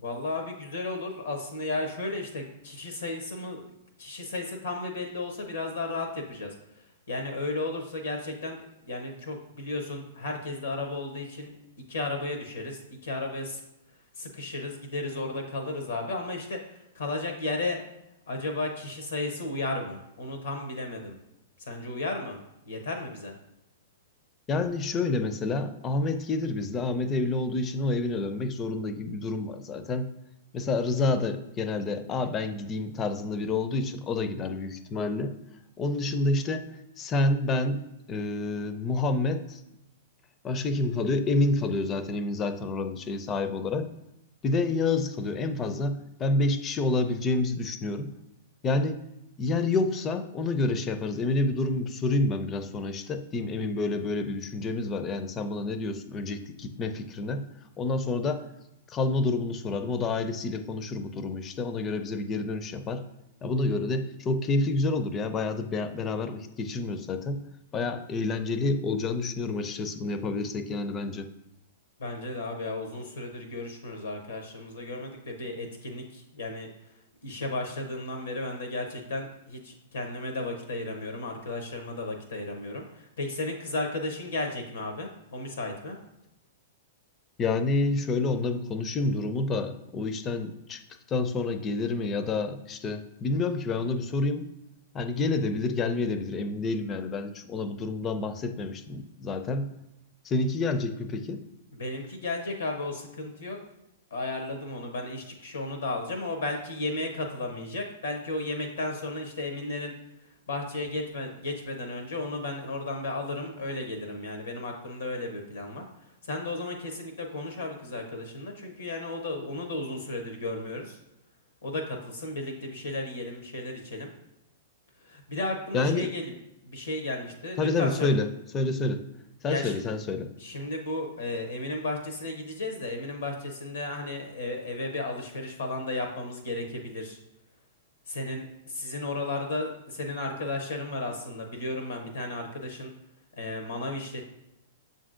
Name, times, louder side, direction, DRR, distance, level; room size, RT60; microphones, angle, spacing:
voice 1, 0.0-3.6 4.0-6.5 7.1-8.6 8.8-11.5 11.9-13.6 14.2-17.8 18.3-21.1 21.7-22.4 22.7-23.3 72.0-76.7 77.2-86.0 101.7-103.6 104.1-109.9 110.5-115.8 116.2-121.0 121.6-124.1 125.0-126.3 126.6-128.1 129.5-129.8 130.4-137.2 138.1-142.9 143.4-144.2, left 2 dB, 80° left, 4 dB, 0.6 m, -34 dB
voice 2, 24.5-30.1 30.5-35.3 35.8-36.7 37.0-37.8 38.1-39.6 40.4-43.9 44.4-48.1 48.6-49.0 49.4-57.5 57.8-58.4 58.9-63.0 63.4-67.4 67.7-71.3 87.4-90.8 91.1-94.5 94.9-99.7 100.2-101.4 125.7-126.1 127.6-129.0 129.4-130.3, left 2 dB, 25° left, 9 dB, 0.4 m, -28 dB
6.9 x 2.6 x 2.4 m, 0.87 s
figure-of-eight pair, 105°, 0 cm